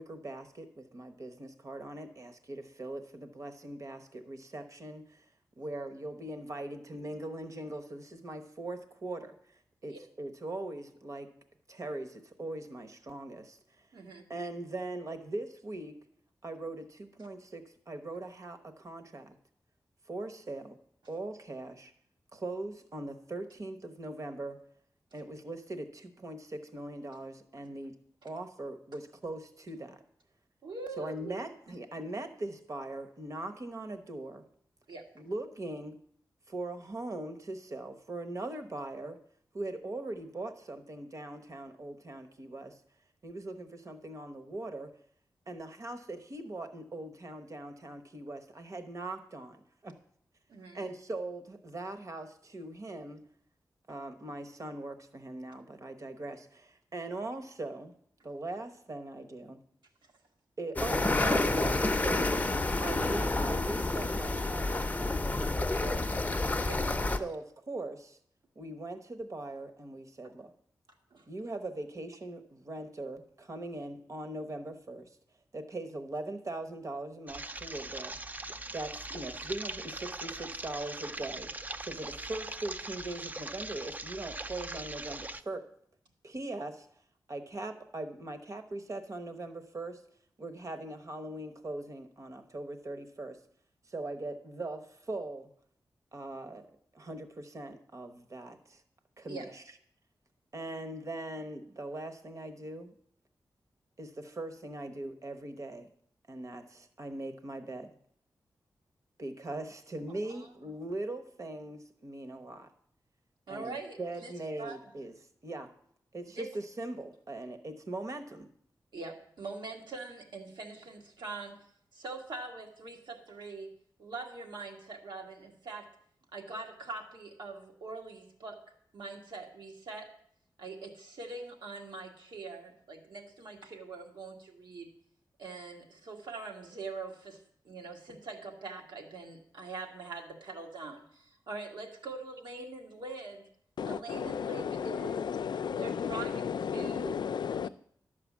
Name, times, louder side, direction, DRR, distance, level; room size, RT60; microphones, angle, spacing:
voice 1, 0.0-5.2 5.6-9.4 9.8-11.3 11.7-13.6 14.3-16.0 16.4-19.4 20.1-20.8 21.1-21.9 22.3-24.6 25.1-28.0 28.2-30.0 31.0-34.4 35.1-36.0 36.5-39.2 39.5-42.8 43.2-44.9 45.5-49.9 50.7-53.2 53.9-57.9 58.2-59.6 60.6-62.4 62.8-66.2 67.2-68.2 68.6-70.5 71.3-75.1 75.5-78.2 78.7-81.5 81.8-85.7 86.2-86.9 87.3-90.0 90.4-93.4 93.9-95.5 96.1-96.7 96.9-98.8 99.2-99.6 100.5-102.9 104.0-105.9 106.3-107.9 109.2-112.7 113.5-115.1 115.4-115.7 116.1-118.5, right 2 dB, 45° right, 8 dB, 1.0 m, -40 dB
voice 2, 13.9-14.3 30.6-31.4 31.7-31.8 34.9-35.0 50.5-50.9 66.6-66.9 70.2-70.3 71.1-71.2 99.3-99.5 110.3-110.5 113.5-114.3 114.6-114.8 116.4-116.5 118.9-121.6 121.9-123.7 124.0-125.9 126.3-128.6 128.9-130.1 130.6-134.9 135.4-137.4 137.7-143.5 143.9-145.2 145.8-147.2, right 3 dB, 85° right, 1 dB, 1.7 m, -43 dB
sound 1, 60.8-67.2, left 2 dB, 20° left, 0.6 m, -29 dB
sound 2, 77.3-85.4, right 2 dB, 20° right, 0.4 m, -41 dB
voice 3, 143.8-147.7, left 7 dB, 75° left, 14 dB, 0.4 m, -34 dB
11.5 x 5.0 x 7.2 m, 0.66 s
wide cardioid pair, 95°, 8 cm